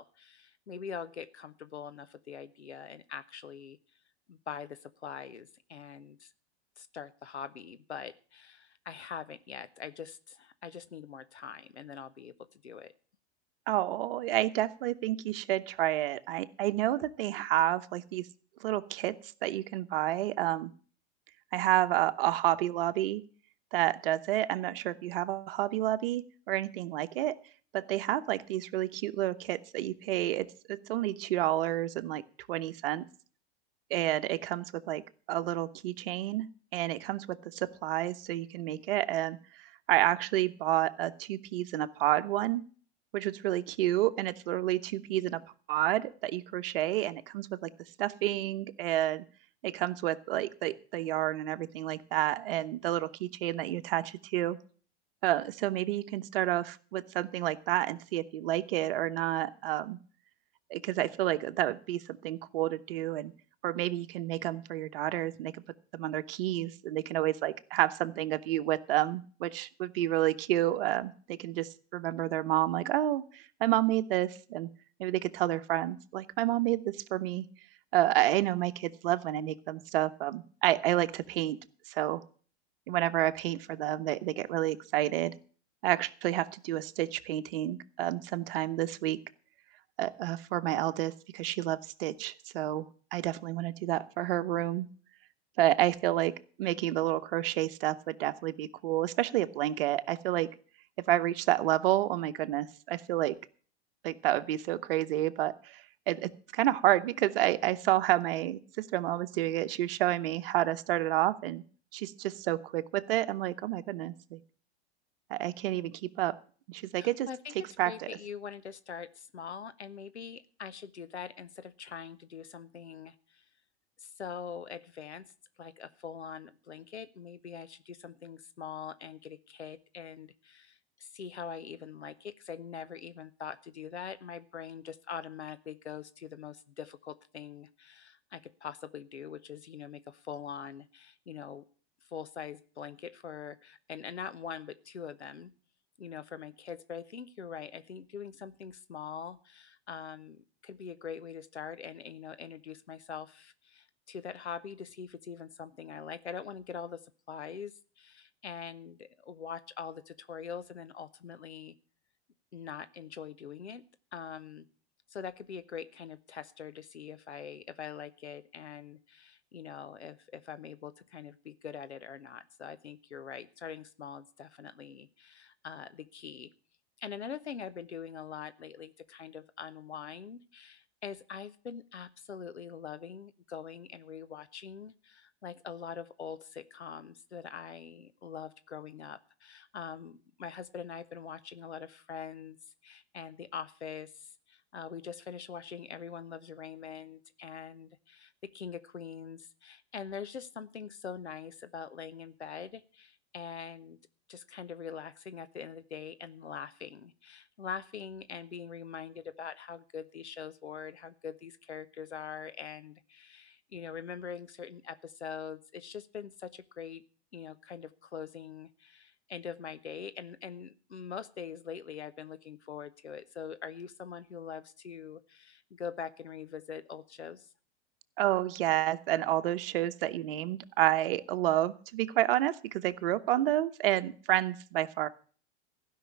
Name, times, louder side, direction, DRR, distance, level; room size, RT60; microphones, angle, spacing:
voice 1, 0.0-3.8 4.3-6.3 6.8-12.9 116.9-117.5 117.8-123.4 124.0-125.3 125.6-141.6 142.0-145.5 146.0-161.7 162.5-163.8 164.1-164.6 165.1-176.5 177.0-192.6 192.8-204.0 204.3-217.0 217.3-227.5, left 7 dB, 85° left, 14 dB, 0.8 m, -43 dB
voice 2, 13.7-18.3 18.6-19.1 19.4-20.7 21.5-23.2 23.7-27.4 27.7-32.2 32.5-33.0 33.9-35.0 35.3-36.5 36.7-42.6 43.1-45.4 45.7-47.7 48.0-49.2 49.6-54.6 55.2-60.0 60.7-63.3 63.6-65.5 65.9-74.7 75.0-77.5 77.9-81.6 81.9-82.2 82.9-85.4 85.8-89.2 90.0-94.9 95.6-96.3 96.6-100.5 101.1-103.4 104.0-111.6 111.9-114.4 115.3-116.4 116.7-117.3 117.8-118.1 228.2-235.1, right 14 dB, 60° right, 12 dB, 0.9 m, -30 dB
15.5 x 5.7 x 8.6 m, 0.42 s
figure-of-eight pair, 95°, 33 cm